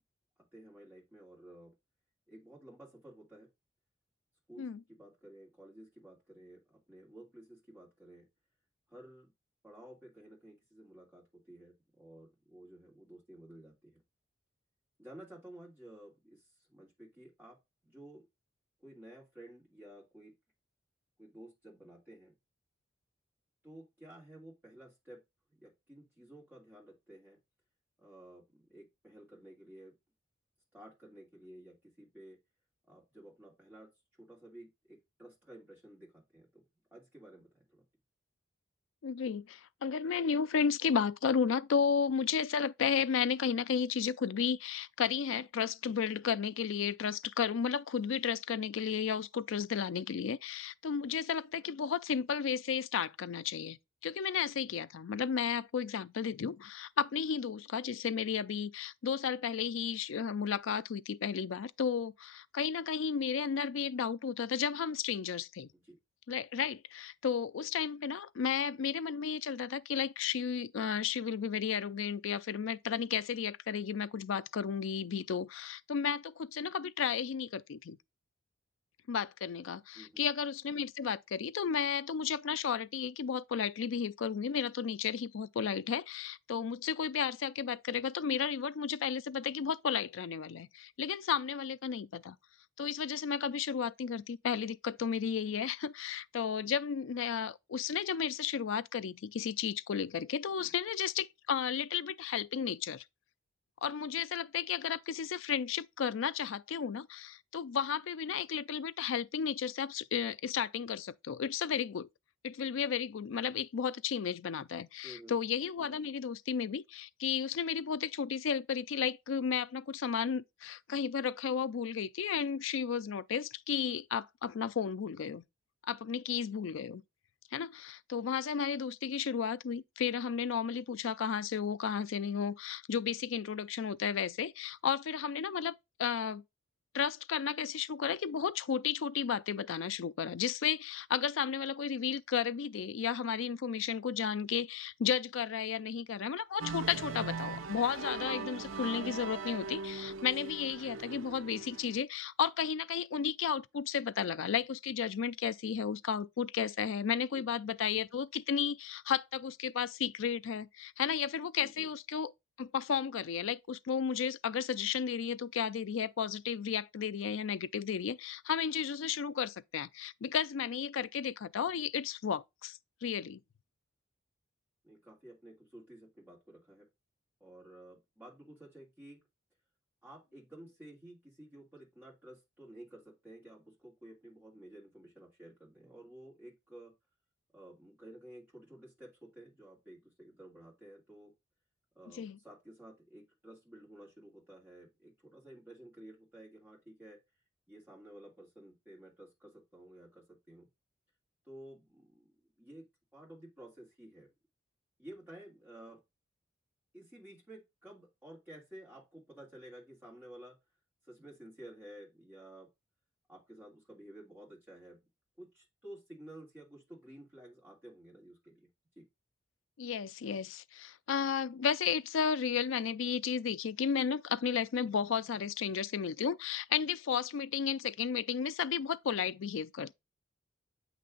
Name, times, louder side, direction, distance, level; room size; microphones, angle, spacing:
voice 1, 0.5-1.7 2.3-3.5 4.5-8.3 8.9-9.3 9.6-14.0 15.0-17.6 17.8-18.2 18.8-20.4 21.2-22.3 23.6-25.2 25.5-27.4 28.0-29.9 30.7-32.4 32.9-33.9 34.2-36.6 36.9-37.8 65.7-66.0 79.9-80.3 100.5-100.7 115.0-115.4 157.3-157.4 161.6-161.9 174.8-176.9 177.4-179.2 180.0-186.9 187.5-191.3 191.9-197.2 197.7-200.7 201.4-202.8 203.1-204.3 205.0-206.0 206.9-210.6 211.0-212.7 213.3-215.0 215.4-218.7 219.0-219.1, right 1 dB, 10° right, 2.8 m, -53 dB
voice 2, 39.0-65.7 66.3-78.0 79.1-92.4 92.8-103.0 103.8-112.1 112.4-125.4 125.8-127.0 127.5-136.4 136.9-162.3 162.6-173.4 192.2-192.4 219.8-229.9, left 7 dB, 80° left, 0.4 m, -33 dB
sound 1, 146.6-152.0, right 4 dB, 80° right, 0.6 m, -40 dB
8.5 x 3.3 x 3.8 m
head